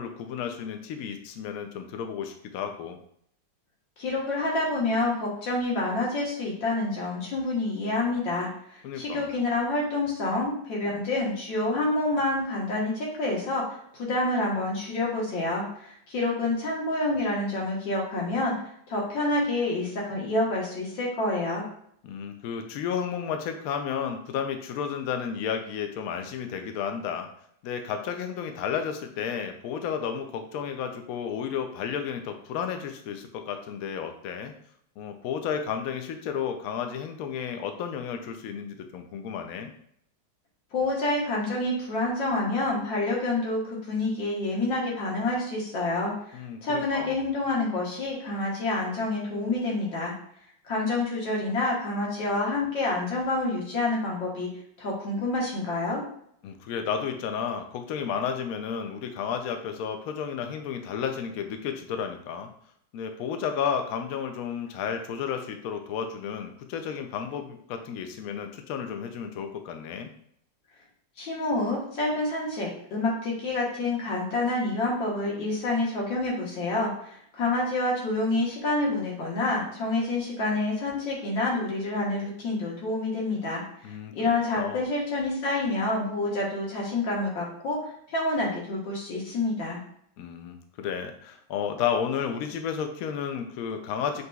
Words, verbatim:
구분할 수 있는 팁이 있으면은 좀 들어보고 싶기도 하고. 기록을 하다 보면 걱정이 많아질 수 있다는 점 충분히 이해합니다. 그니까. 식욕이나 활동성, 배변 등 주요 항목만 간단히 체크해서 부담을 한번 줄여보세요. 기록은 참고용이라는 점을 기억하면 더 편하게 일상을 이어갈 수 있을 거예요. 음, 그 주요 항목만 체크하면 부담이 줄어든다는 이야기에 좀 안심이 되기도 한다. 근데 갑자기 행동이 달라졌을 때 보호자가 너무 걱정해가지고 오히려 반려견이 더 불안해질 수도 있을 것 같은데 어때? 어, 보호자의 감정이 실제로 강아지 행동에 어떤 영향을 줄 수 있는지도 좀 궁금하네. 보호자의 감정이 불안정하면 반려견도 그 분위기에 예민하게 반응할 수 있어요. 음, 차분하게 그니까. 행동하는 것이 강아지의 안정에 도움이 됩니다. 감정 조절이나 강아지와 함께 안정감을 유지하는 방법이 더 궁금하신가요? 음, 그게 나도 있잖아. 걱정이 많아지면은 우리 강아지 앞에서 표정이나 행동이 달라지는 게 느껴지더라니까. 근데 보호자가 감정을 좀 잘 조절할 수 있도록 도와주는 구체적인 방법 같은 게 있으면은 추천을 좀 해주면 좋을 것 같네. 심호흡, 짧은 산책, 음악 듣기 같은 간단한 이완법을 일상에 적용해 보세요. 강아지와 조용히 시간을 보내거나 정해진 시간에 산책이나 놀이를 하는 루틴도 도움이 됩니다. 음, 이런 작은 그렇겠다. 실천이 쌓이면 보호자도 자신감을 갖고 평온하게 돌볼 수 있습니다. 음, 그래. 어, 나 오늘 우리 집에서 키우는 그 강아지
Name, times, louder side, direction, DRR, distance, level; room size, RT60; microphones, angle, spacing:
voice 1, 0.0-3.0 8.8-9.2 22.0-27.3 27.6-34.5 35.0-39.7 46.3-47.1 56.4-62.5 62.9-70.1 83.8-84.1 84.6-84.8 90.2-94.2, left 7 dB, 70° left, 6 dB, 0.8 m, -32 dB
voice 2, 4.0-18.5 18.9-21.6 40.7-50.1 50.6-54.5 54.8-56.0 71.2-89.8, left 2 dB, 90° left, -3 dB, 2.1 m, -28 dB
6.6 x 2.9 x 2.3 m, 0.67 s
omnidirectional pair, 2.0 m